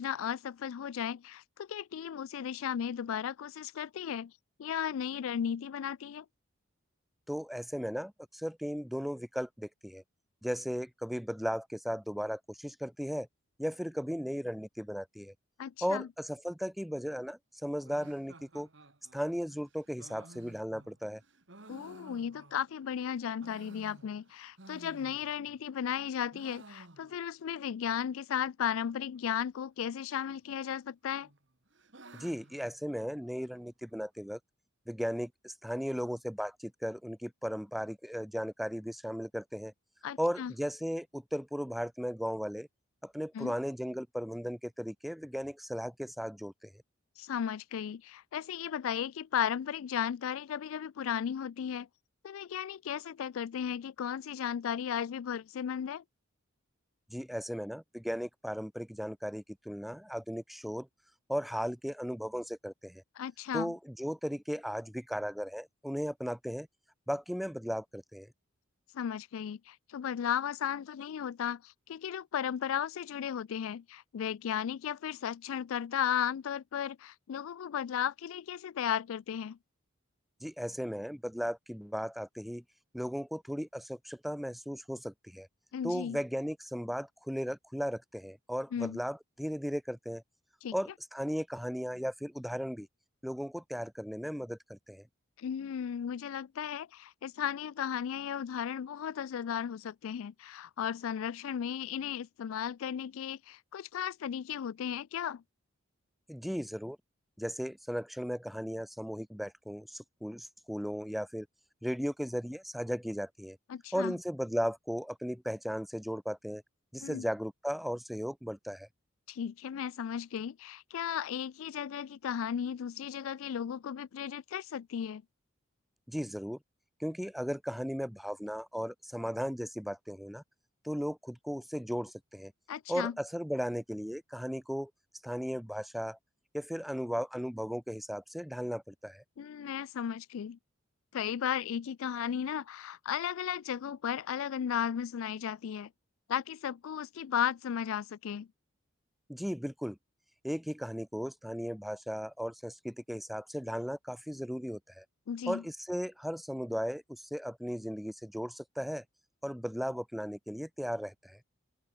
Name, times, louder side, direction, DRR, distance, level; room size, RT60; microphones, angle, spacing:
voice 1, 0.0-4.3 4.6-6.3 15.6-16.1 21.7-31.3 40.0-40.5 43.3-43.5 47.2-51.9 52.2-56.0 63.2-63.7 68.9-79.6 85.7-86.2 88.7-89.0 90.6-90.7 95.4-105.4 113.7-114.2 117.0-117.2 119.3-125.2 132.7-133.1 139.4-140.6 141.1-145.9 146.3-148.5 155.3-155.6, left 8 dB, 80° left, 0.3 m, -35 dB
voice 2, 7.3-10.0 10.4-13.3 13.6-15.3 15.8-18.7 19.1-21.2 32.1-34.4 34.9-39.7 40.2-42.7 43.0-46.7 57.1-60.9 61.3-63.0 63.5-66.7 67.1-68.3 80.4-82.6 82.9-85.5 85.8-90.2 90.7-92.9 93.2-95.0 106.3-107.0 107.4-111.5 111.8-113.6 113.9-116.6 116.9-118.9 126.1-126.6 127.0-130.4 130.8-132.5 132.9-134.9 135.2-136.2 136.5-139.2 149.3-150.0 150.4-155.0 155.5-159.0 159.4-161.4, equal, ahead, 0.4 m, -36 dB
Llanto nube, 17.8-22.8 23.2-25.6 25.9-27.5 27.7-27.8 28.0-28.1 28.8-29.2 30.2-30.8 31.2-33.6, right 2 dB, 55° right, 2.0 m, -55 dB
open air
head